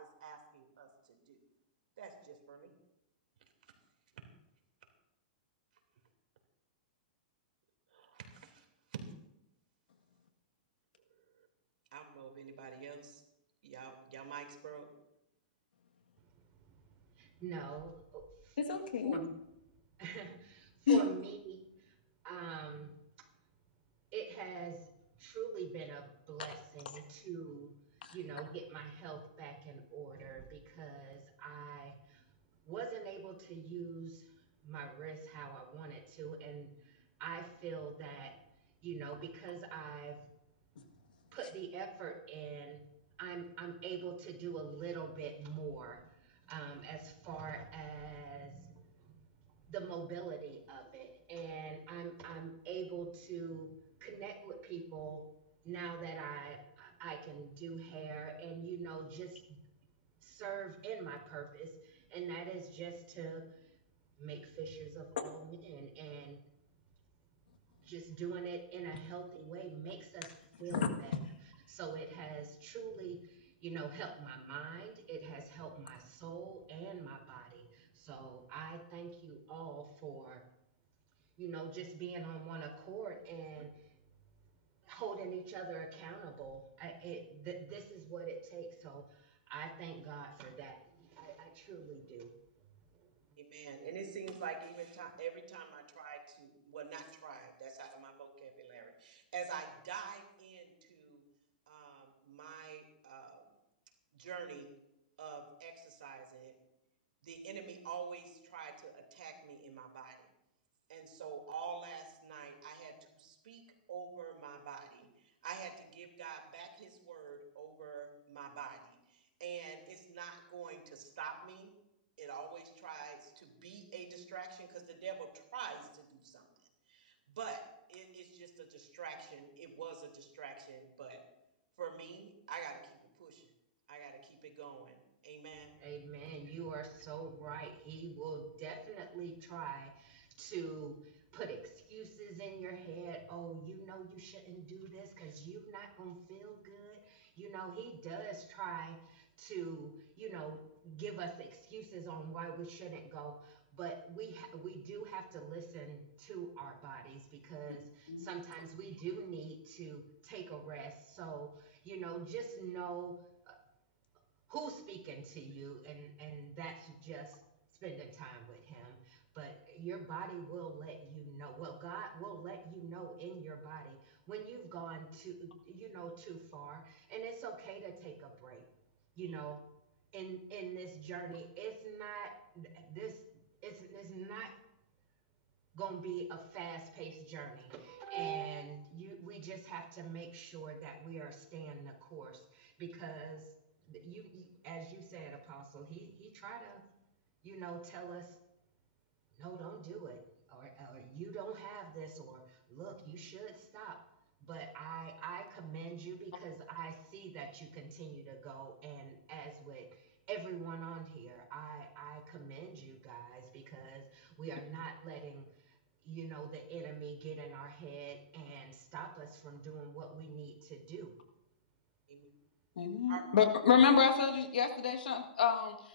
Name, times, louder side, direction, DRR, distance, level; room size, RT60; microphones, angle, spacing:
voice 1, 0.0-1.4 2.0-2.8 7.9-9.0 11.2-11.3 11.9-13.2 13.6-14.9 93.4-101.2 101.7-103.4 104.1-104.7 105.2-106.5 107.2-110.3 110.9-113.6 113.9-121.7 122.2-126.5 126.9-127.6 127.9-131.2 131.8-133.5 133.9-135.8 179.2-179.4 222.1-222.3 223.1-223.2, right 7 dB, 75° right, 4 dB, 2.9 m, -47 dB
voice 2, 17.2-18.6 19.0-19.3 20.0-21.6 22.2-23.0 24.1-24.8 25.2-27.7 28.1-32.2 32.7-34.2 34.6-38.3 38.8-40.2 41.3-42.8 43.2-48.8 49.1-49.2 49.7-53.7 54.0-55.2 55.6-59.6 60.2-63.4 64.2-66.4 67.8-70.3 70.6-71.1 71.7-80.4 81.4-83.7 84.8-89.0 89.5-92.3 135.8-140.9 141.3-141.6 141.9-150.6 150.8-163.1 163.5-163.6 164.5-167.3 167.8-178.6 179.2-179.6 180.1-183.2 183.6-184.5 185.7-193.4 193.8-196.8 197.4-198.3 199.4-200.2 200.5-202.4 202.7-204.0 204.4-209.9 210.3-215.5 216.0-221.1, right 6 dB, 40° right, 2 dB, 4.5 m, -45 dB
voice 3, 18.6-19.2 20.9-21.0 28.0-28.1 70.7-70.9 158.1-158.3 222.8-225.8, left 6 dB, 85° left, 5 dB, 1.7 m, -28 dB
29.0 x 12.5 x 2.7 m, 0.85 s
hypercardioid pair, 130°, 5 cm